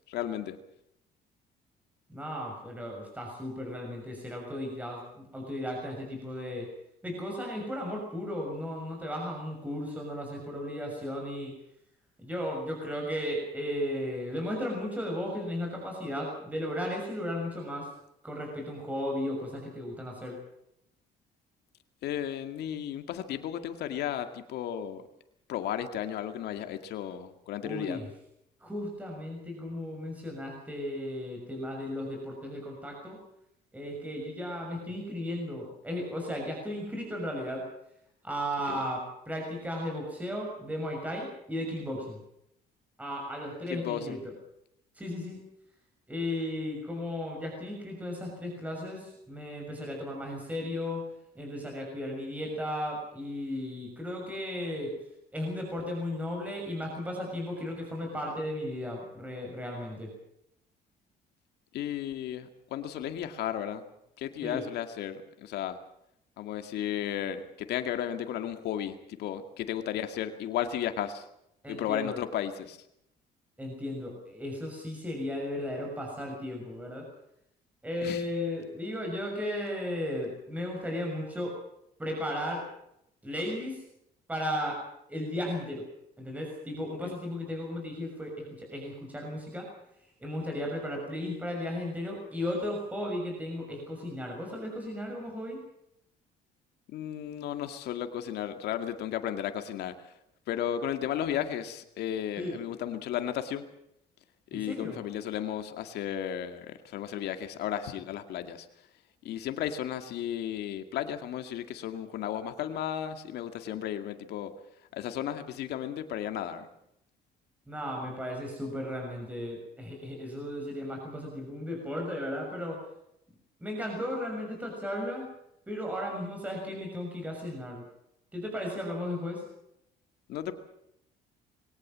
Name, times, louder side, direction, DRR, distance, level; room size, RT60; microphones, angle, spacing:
voice 1, 0.1-0.6 22.0-25.1 25.5-28.0 38.6-38.9 43.7-44.2 61.7-63.8 64.2-65.8 66.4-71.2 71.7-72.8 78.0-78.3 87.0-87.2 96.9-99.9 100.5-103.7 104.5-108.7 109.2-114.5 114.9-116.7 130.3-130.5, left 10 dB, 75° left, 8 dB, 2.2 m, -34 dB
voice 2, 2.1-6.7 7.0-11.5 12.2-17.9 18.2-20.4 27.6-28.0 28.6-33.2 33.7-37.7 38.2-42.2 43.0-44.2 44.9-45.4 46.1-51.1 51.3-54.9 55.3-60.1 64.4-64.6 71.6-72.2 73.6-77.1 77.8-81.6 82.0-82.7 83.2-83.8 84.3-84.8 85.1-85.9 86.2-89.7 90.2-95.6 102.4-102.6 104.5-105.0 117.7-122.8 123.6-125.3 125.7-127.9 128.3-129.4, left 1 dB, 10° right, 0 dB, 6.4 m, -35 dB
22.0 x 18.0 x 7.5 m, 0.78 s
cardioid pair, 110°, 17 cm